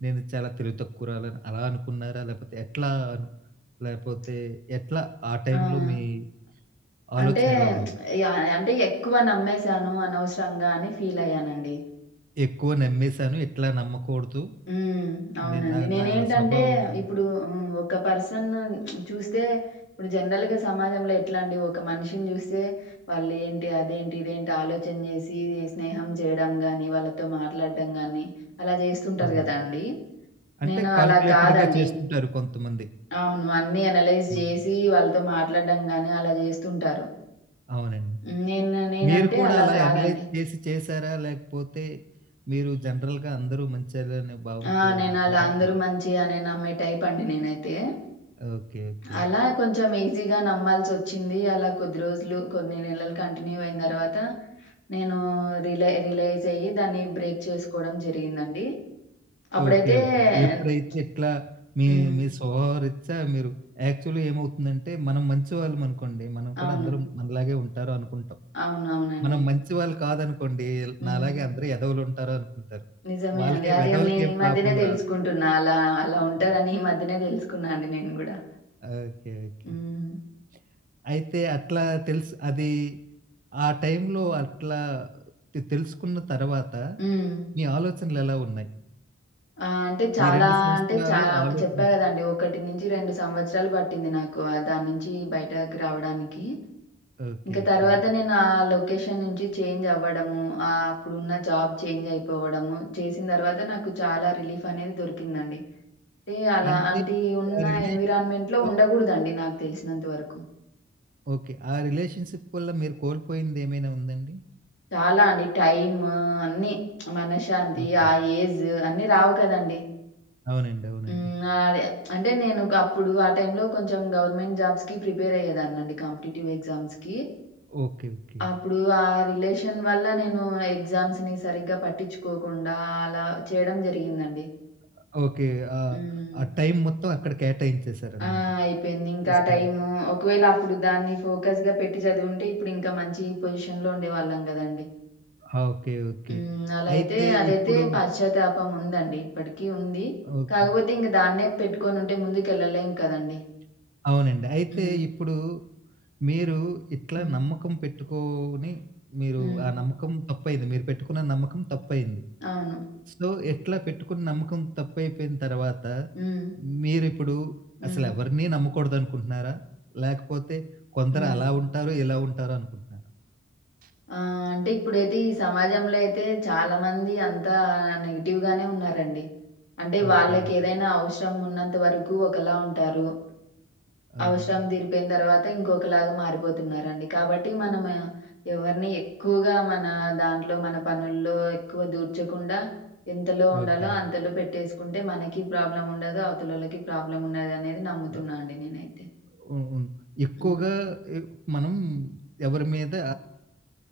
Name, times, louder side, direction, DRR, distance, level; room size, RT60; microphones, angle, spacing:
voice 1, 0.0-3.3 3.8-6.3 7.1-7.9 12.4-14.6 15.4-16.9 29.2-29.4 30.6-32.9 34.3-34.4 37.7-38.2 39.0-42.0 42.5-45.5 48.4-49.2 59.6-61.5 61.8-68.3 69.2-72.8 73.3-75.0 78.8-79.8 81.0-83.0 83.5-85.1 85.5-87.0 87.5-88.7 90.2-91.9 97.2-97.9 106.6-107.0 107.5-108.0 108.6-108.8 111.3-114.4 117.8-117.9 120.5-121.3 127.7-128.5 135.1-136.0 136.3-138.4 139.2-139.6 145.4-146.4 146.9-148.0 150.2-150.7 154.0-155.6 156.2-158.8 159.1-162.2 163.2-166.1 166.5-167.5 167.8-169.6 169.9-170.6 170.9-173.0 180.0-180.5 184.1-184.5 193.5-194.0 198.1-198.2 199.4-203.1, right 2 dB, 40° right, 12 dB, 0.5 m, -28 dB
voice 2, 5.5-6.0 7.2-11.8 14.7-19.7 20.0-22.8 23.1-28.3 28.6-30.0 30.6-31.9 33.1-37.1 38.2-40.2 44.6-48.0 49.0-54.3 54.9-58.7 59.5-60.6 61.9-62.2 66.6-66.9 68.5-69.4 71.0-71.4 73.0-78.4 79.6-80.2 87.0-87.4 89.6-96.6 97.5-105.6 106.3-110.4 114.9-119.8 121.1-127.3 128.4-134.5 135.9-136.4 138.2-144.9 146.3-150.1 150.5-153.4 154.7-155.0 157.1-157.4 159.4-159.7 162.4-162.8 166.1-166.5 167.8-168.1 171.1-171.4 174.1-179.3 179.8-183.1 184.2-188.1 188.4-192.7 193.1-199.1 200.4-200.6, equal, 60° left, 0 dB, 2.8 m, -25 dB
21.5 x 7.3 x 4.8 m, 0.84 s
head